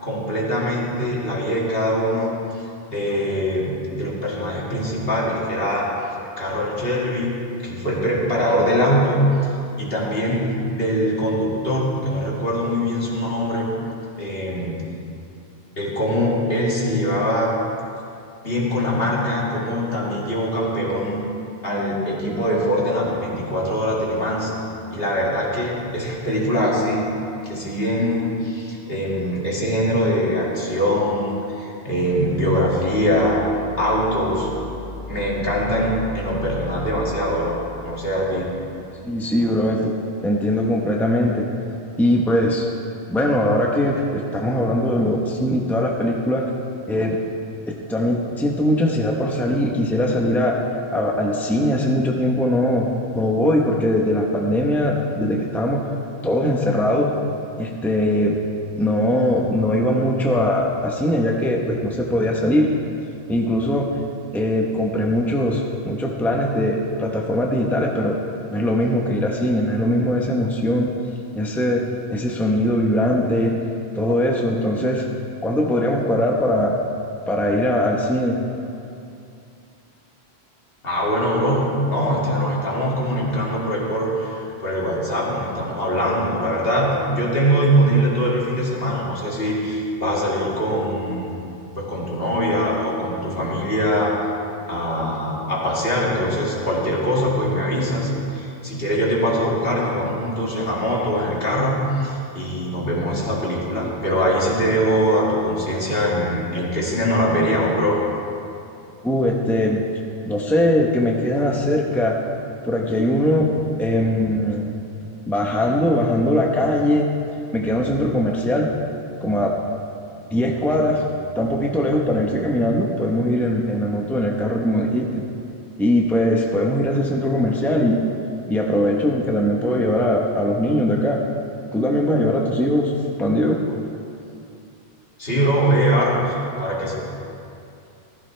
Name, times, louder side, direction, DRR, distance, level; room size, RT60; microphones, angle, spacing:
voice 1, 0.0-2.6 2.9-5.9 6.4-9.2 9.8-13.6 14.2-14.8 15.8-17.6 18.4-21.2 21.6-24.5 24.9-27.1 27.4-33.4 33.8-34.5 35.1-37.6 37.8-38.5 80.8-91.3 91.7-94.2 94.7-108.0 111.4-111.5 135.2-136.9, equal, 65° left, -5 dB, 2.7 m, -22 dB
sound 1, 32.0-39.1, left 3 dB, 45° left, 0.6 m, -37 dB
voice 2, 39.0-39.9 40.2-41.5 42.0-42.7 43.1-46.5 46.9-47.2 47.7-50.6 50.9-52.9 53.1-55.9 56.2-57.2 57.6-58.4 58.7-62.7 63.3-64.0 64.3-68.2 68.5-70.9 71.3-73.6 73.9-75.1 75.4-76.8 77.3-78.4 109.0-109.8 110.3-112.2 112.6-114.7 115.3-117.1 117.5-118.7 119.2-119.6 120.3-121.0 121.4-125.1 125.8-128.0 128.5-131.2 131.7-132.9 133.2-133.7, left 1 dB, ahead, -1 dB, 1.0 m, -21 dB
15.0 x 15.0 x 3.4 m, 2.6 s
omnidirectional pair, 1.1 m